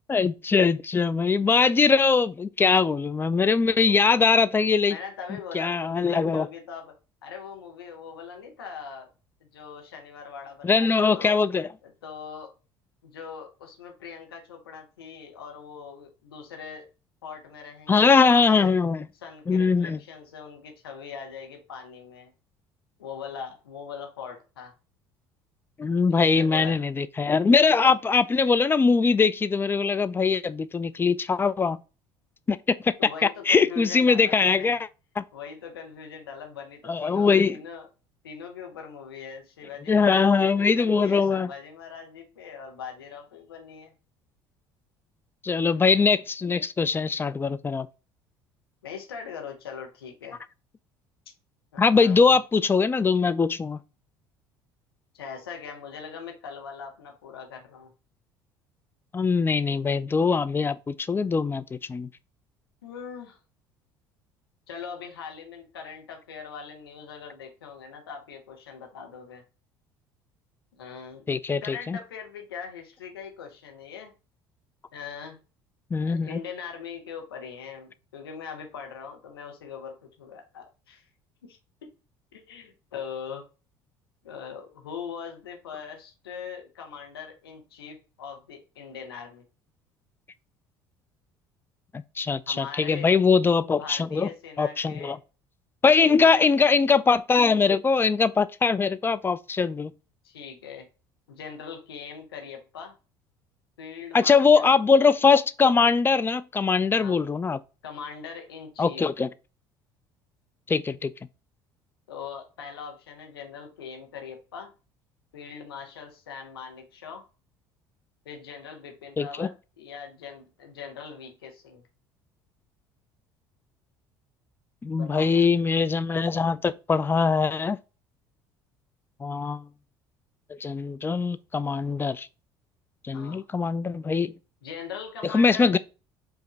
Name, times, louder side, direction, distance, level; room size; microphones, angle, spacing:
voice 1, 0.1-5.0 5.5-6.5 10.6-11.7 17.9-19.1 19.5-20.0 25.8-31.8 32.5-32.9 33.2-34.9 35.2-35.3 36.9-37.6 39.9-41.5 45.4-47.9 51.8-53.8 59.1-62.1 71.3-72.0 75.9-76.4 91.9-94.3 94.6-95.2 95.8-99.9 104.1-107.6 108.8-109.3 110.7-111.1 119.2-119.5 124.8-127.8 129.2-129.6 130.5-132.3 133.0-134.3 135.3-135.8, left 5 dB, 20° left, 0.3 m, -22 dB
voice 2, 4.9-6.9 7.2-9.1 9.4-11.4 12.0-12.5 13.0-16.9 17.2-18.7 19.2-22.3 23.0-24.7 26.1-26.8 33.0-34.7 35.3-37.9 38.2-43.9 48.8-50.4 51.7-52.4 55.1-57.9 62.8-63.4 64.7-69.4 70.7-71.3 71.6-74.1 74.9-75.4 76.0-81.0 81.5-81.6 82.3-83.5 84.2-89.4 92.5-93.1 93.8-95.1 96.2-96.6 100.2-100.9 101.3-102.9 103.8-104.8 107.0-107.2 107.8-109.1 112.1-114.7 115.3-117.2 118.2-121.8 125.0-125.5 133.1-133.4 134.6-135.8, left 6 dB, 85° left, 0.9 m, -41 dB
4.8 x 2.5 x 3.1 m
hypercardioid pair, 60°, 12 cm